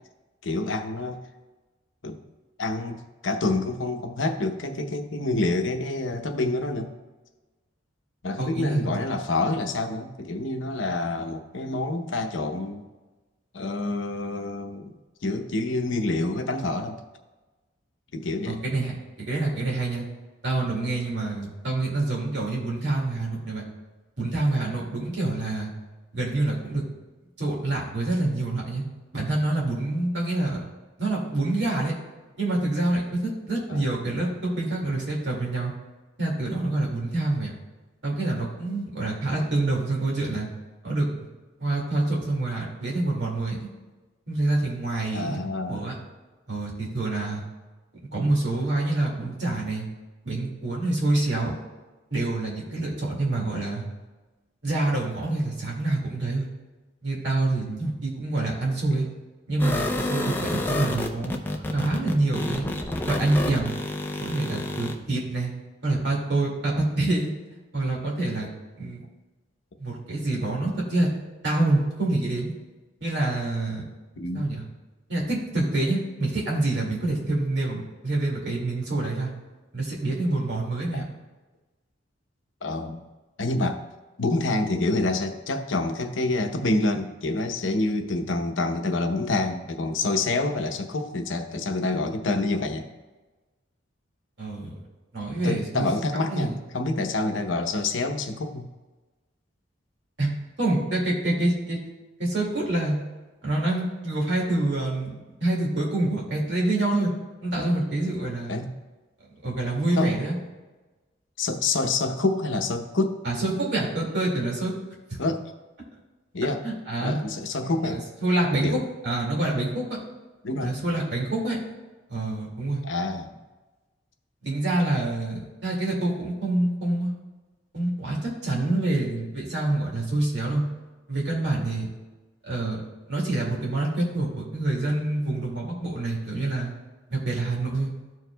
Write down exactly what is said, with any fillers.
kiểu ăn nó ăn cả tuần cũng không không hết được cái cái cái, cái nguyên liệu cái cái uh, topping của nó nữa. Mà không biết nên gọi nó là phở hay là sao nữa, thì kiểu như nó là một cái món pha trộn ờ, giữa chỉ nguyên liệu cái bánh phở thôi, kiểu kiểu Ờ, vậy. cái này hay- cái đấy là cái này hay nha. Tao được nghe nhưng mà tao nghĩ nó giống kiểu như bún thang ngoài Hà Nội này vậy. Bún thang ngoài Hà Nội đúng kiểu là gần như là cũng được trộn lại với rất là nhiều loại nhé. Bản thân nó là bún, tao nghĩ là nó là bún gà đấy, nhưng mà thực ra lại có rất rất nhiều cái lớp topping khác được xếp vào bên nhau. Thế là từ đó nó gọi là bún thang vậy. Tao nghĩ là nó cũng gọi là khá là tương đồng trong câu chuyện là nó được hoa pha trộn xong rồi là biến thành một món mới. Nhưng thực ra thì ngoài phở À, á, ờ, thì thường là cũng có một số cái như là bún chả này, bánh cuốn rồi xôi xéo, đều là những cái lựa chọn nhưng mà gọi là ra đầu ngõ thì là sáng nào cũng thấy. Như tao thì nhiều khi cũng gọi là ăn xôi ấy, nhưng mà cái xôi của mày nó là nó khá là nhiều cái loại ăn kèm, có thể là từ thịt này, có thể pato pa- pate, hoặc là có thể là ừ, một cái gì đó nó thật chứ là tao không thể nghĩ đến, như là ừ. sao nhỉ, như là thích thực tế nhé, mình thích ăn gì là mình có thể thêm nêm thêm lên một cái miếng xôi đấy ra, nó sẽ biến thành một món mới này. Ờ. À, nhưng mà bún thang thì kiểu người ta sẽ chất chồng các cái uh, topping lên, kiểu nó sẽ như từng tầng tầng, người ta gọi là bún thang. Rồi còn xôi xéo hay là xôi khúc thì sao, tại sao người ta gọi cái tên nó như vậy nhỉ? ờ, nói về Ta, ta xôi vẫn thắc xéo mắc thì nha, không biết tại sao người ta gọi là xôi xéo xôi khúc. không, cái cái cái cái cái, cái xôi cút là nó nó gồm hai từ ờ, hai từ cuối cùng của cái tên với nhau thôi, nó tạo ra một cái sự gọi là Đấy, ờ, gọi là vui vẻ đó. không, xôi, xôi, xôi khúc hay là xôi cút? À xôi cút à, tôi tôi tưởng là xôi Ờ, yeah. Ờ, à xôi, xôi khúc ấy. xôi lạc bánh Kiểu khúc, à nó gọi là bánh khúc á, đúng rồi. là xôi lạc bánh khúc ấy. Ờ đúng rồi. À, Tính ra là ra cái này tôi cũng không không không quá chắc chắn về vì sao mà gọi là xôi xéo đâu. Về căn bản thì ờ, nó chỉ là một cái món ăn quen thuộc của cái người dân vùng đồng bằng Bắc Bộ này, kiểu như là đặc biệt là Hà Nội thôi.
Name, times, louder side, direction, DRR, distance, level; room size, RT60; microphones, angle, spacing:
voice 1, 0.4-1.2 2.0-2.2 2.6-6.9 8.2-12.8 13.5-14.9 15.2-17.0 18.1-18.6 33.7-33.8 45.1-45.9 74.2-74.4 80.9-81.1 82.6-83.0 83.4-83.8 84.2-92.9 95.4-98.7 108.5-108.7 110.0-110.1 111.4-113.2 115.2-115.4 116.3-116.6 117.0-118.0 118.6-118.8 120.4-120.8 122.8-123.4, left 2 dB, 85° left, 5 dB, 0.8 m, -27 dB
voice 2, 8.4-9.0 18.5-18.9 19.2-20.1 20.4-23.6 24.2-25.7 26.1-26.8 27.4-28.8 29.1-30.6 31.0-31.9 32.4-35.7 36.2-37.5 38.0-40.5 40.8-41.3 41.6-43.7 44.3-45.4 45.7-46.0 46.5-47.4 48.1-49.9 50.2-51.5 52.1-53.8 54.6-56.5 57.0-59.1 59.5-61.3 61.7-62.7 63.1-63.7 64.2-65.5 65.8-67.3 67.7-68.5 68.8-69.0 69.8-71.1 71.4-72.5 73.0-73.8 74.3-74.7 75.1-79.3 79.7-81.1 94.4-94.7 95.1-96.6 100.2-101.8 102.2-103.0 103.4-107.1 107.4-108.6 109.4-110.4 113.2-114.7 116.6-117.2 117.6-120.0 120.6-121.6 122.1-122.8 124.4-127.1 127.7-130.6 131.1-131.9 132.4-132.8 133.1-136.7 137.1-137.9, right 2 dB, 65° right, -3 dB, 2.1 m, -26 dB
sound 1, 59.6-64.9, left 2 dB, 10° left, 0.5 m, -29 dB
14.0 x 4.7 x 2.2 m, 1.2 s
head